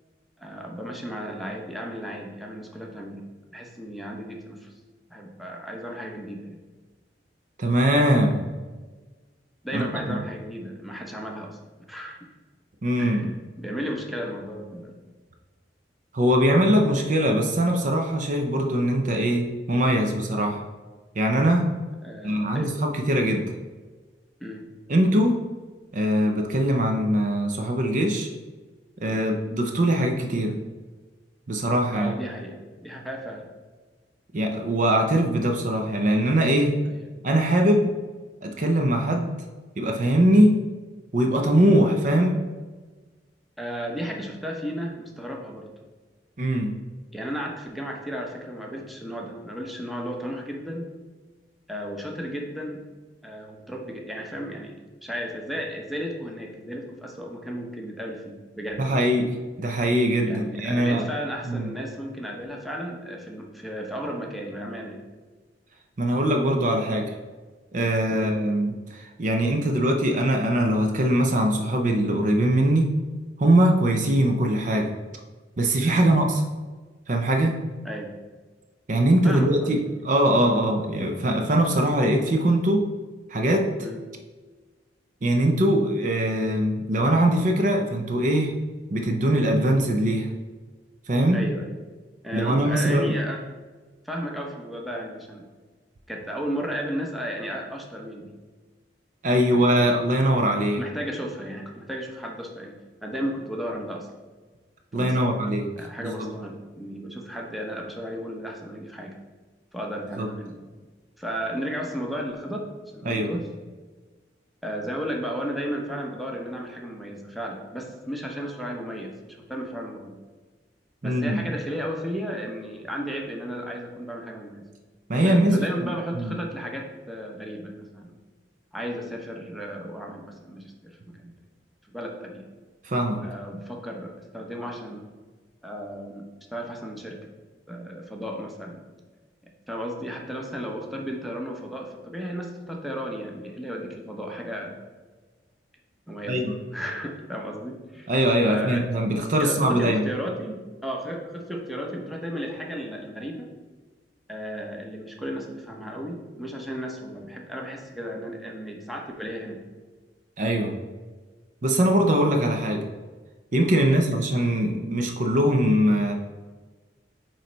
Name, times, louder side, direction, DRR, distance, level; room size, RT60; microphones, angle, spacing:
voice 1, 0.4-4.7 5.1-6.6 9.6-11.6 11.9-12.3 13.0-14.9 22.0-22.7 24.4-24.7 29.1-29.4 31.9-33.5 36.8-37.0 43.6-45.7 47.1-50.9 51.7-52.8 53.2-54.7 55.0-58.9 60.2-65.0 68.1-68.3 75.9-76.1 77.8-78.1 79.2-80.0 83.8-84.0 91.3-91.8 92.2-93.4 94.0-95.4 96.1-98.3 99.5-100.0 100.8-102.7 103.0-104.1 104.9-109.1 109.7-110.6 111.2-112.7 112.9-113.5 114.6-119.2 119.5-120.1 121.0-124.6 125.2-128.2 128.7-131.3 131.9-132.5 133.2-135.1 135.6-136.2 136.5-137.2 137.7-138.8 139.7-144.8 146.1-146.4 146.7-148.1 148.4-148.9 149.4-153.5 154.3-159.6 163.8-164.0, equal, ahead, 0 dB, 0.8 m, -34 dB
voice 2, 7.6-8.4 9.7-10.2 12.8-13.3 16.1-20.6 21.2-21.7 22.2-23.4 24.9-25.4 25.9-28.3 29.0-30.6 31.5-32.1 34.3-36.8 37.2-37.9 38.4-39.3 39.8-40.5 41.1-42.4 46.4-46.7 58.8-61.0 61.5-61.7 66.0-67.1 67.7-72.9 73.4-74.9 75.6-76.4 77.1-77.5 78.9-79.8 80.0-82.8 83.3-83.7 85.2-88.6 88.9-90.3 91.1-91.4 92.3-93.1 99.2-100.8 104.9-105.6 106.0-106.3 110.2-110.3 113.1-113.3 121.0-121.4 125.1-125.6 126.1-126.3 132.8-133.2 146.3-146.5 148.1-150.1 160.4-160.8 161.6-162.8 163.5-166.1, right 1 dB, 45° right, 3 dB, 0.6 m, -22 dB
8.7 x 3.2 x 3.9 m, 1.3 s
head